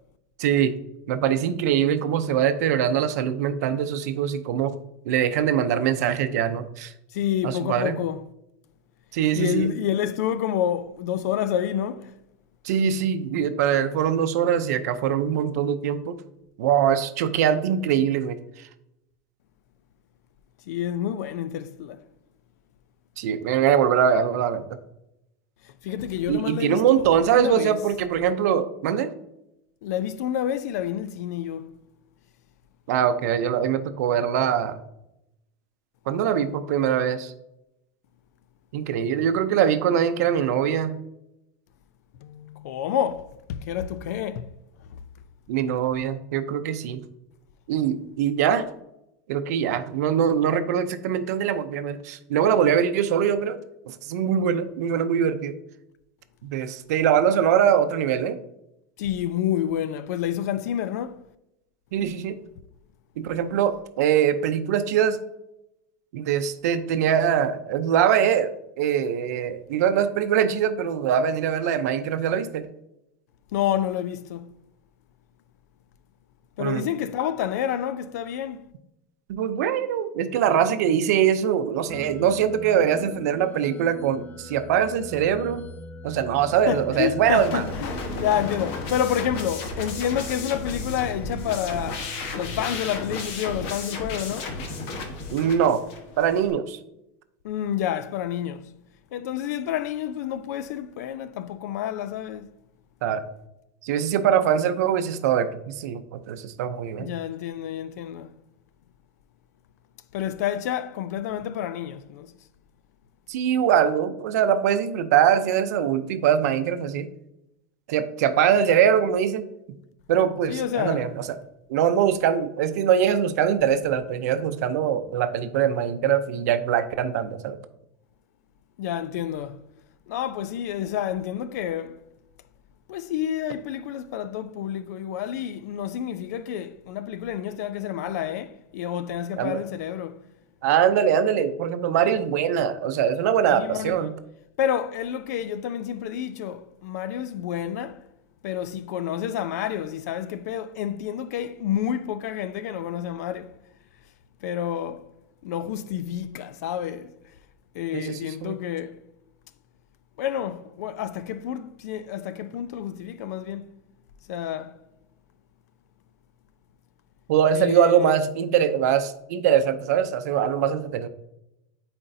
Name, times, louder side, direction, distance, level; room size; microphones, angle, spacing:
voice 1, 0.4-0.7 1.1-4.8 5.1-6.9 7.4-8.0 9.1-9.7 12.6-16.1 16.6-18.4 23.2-24.6 26.3-29.1 32.9-34.8 36.1-37.3 38.7-41.0 45.5-47.0 47.7-48.7 49.3-53.6 53.9-55.6 56.4-58.4 61.9-62.3 63.2-65.2 66.1-68.5 68.8-72.7 76.6-76.9 79.3-85.6 86.0-87.7 95.3-95.8 96.2-96.8 103.0-103.3 103.8-107.1 113.3-117.1 117.9-119.5 120.1-121.4 121.7-127.6 139.4-139.6 140.6-144.1 157.9-158.6 167.3-171.1, right 9 dB, 80° right, 0.6 m, -22 dB
voice 2, 7.1-8.2 9.4-12.1 20.7-22.0 25.8-27.1 27.3-27.8 29.8-31.7 42.2-44.5 44.9-45.0 59.0-61.2 73.5-74.5 76.6-78.6 86.7-94.5 97.4-98.7 99.1-102.5 107.0-108.3 110.1-112.3 120.5-121.1 128.8-129.6 130.1-132.0 132.9-140.2 142.0-142.1 143.5-144.1 144.6-148.0 148.4-153.5 154.4-155.1 155.4-157.1 157.7-159.0 160.2-163.7 164.3-164.7 167.5-168.1, left 10 dB, 80° left, 0.4 m, -29 dB
sound 1, 81.9-93.0, left 1 dB, 20° left, 0.5 m, -41 dB
sound 2, 87.2-96.5, left 3 dB, 60° left, 1.2 m, -34 dB
8.6 x 4.3 x 2.6 m
supercardioid pair, 140°, 9 cm